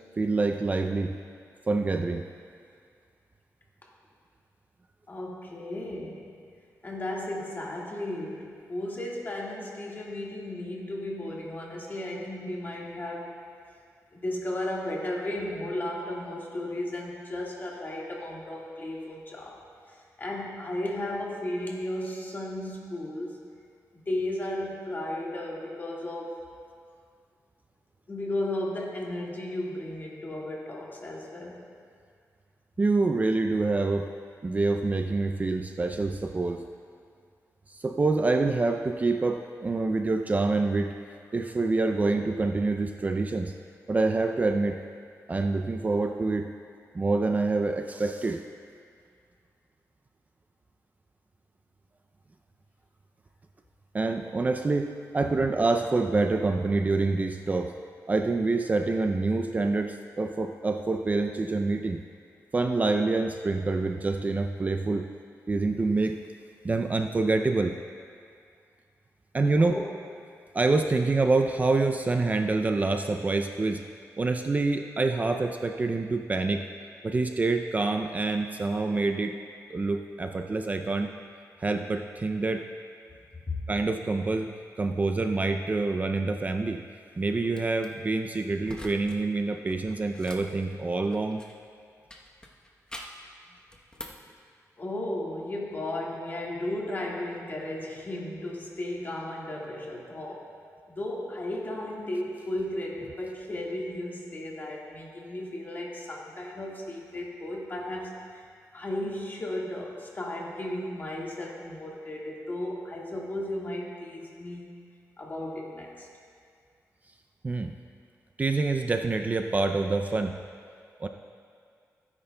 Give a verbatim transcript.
feel like lively, fun gathering. Okay. And that's exactly it. Who says parents teacher meeting need to be boring? Honestly, I think we might have discovered a better way, more laughter, more stories, and just a right amount of playful charm. And I have a feeling your son's schools days are brighter because of because of the energy you bring into our talks as well. You really do have a way of making me feel special, suppose. Suppose I will have to keep up uh, with your charm and wit if we are going to continue these traditions. But I have to admit, I am looking forward to it more than I have expected. And honestly, I couldn't ask for better company during these talks. I think we're setting a new standards up for, up for parent-teacher meeting. Fun, lively, and sprinkled with just enough playful teasing to make them unforgettable. And you know, I was thinking about how your son handled the last surprise quiz. Honestly, I half expected him to panic, but he stayed calm and somehow made it look effortless. I can't help but think that kind of compos- composer might uh, run in the family. Maybe you have been secretly training him in a patience and clever thing all along. Oh, you got me. I do try to encourage him to stay calm under pressure. Though, though I can't take full credit, but hearing you say that making me feel like some kind of secret coach. Perhaps I should uh, start giving myself more credit. Though I suppose you might tease me about it next. Hmm. Teasing is definitely a part of the fun.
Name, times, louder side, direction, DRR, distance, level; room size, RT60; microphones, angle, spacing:
voice 1, 0.2-1.2 1.7-2.3 32.8-34.1 34.4-36.7 37.7-41.0 41.3-43.5 43.9-44.8 45.3-46.5 46.9-48.4 53.9-57.7 58.1-62.0 62.5-65.1 65.5-66.2 66.6-67.7 69.3-69.8 70.5-73.8 74.2-76.7 77.0-79.3 79.7-81.1 81.6-82.6 83.7-84.5 84.8-86.8 87.2-91.4 117.4-117.7 118.4-120.4 121.0-121.1, right 3 dB, 25° right, 5 dB, 0.4 m, -26 dB
voice 2, 5.1-6.3 6.8-13.4 14.1-19.6 19.9-23.4 23.9-26.5 28.1-31.7 69.6-69.9 83.5-83.6 94.8-100.5 100.9-108.5 108.7-114.7 115.2-116.1, left 1 dB, 35° left, -3 dB, 1.7 m, -34 dB
sound 1, 87.5-87.9 88.6-89.2 89.5-91.7 92.1-93.3 93.7-94.3, left 1 dB, 15° left, 0.9 m, -45 dB
16.0 x 9.7 x 2.2 m, 2.2 s
wide cardioid pair, 115°, 6 cm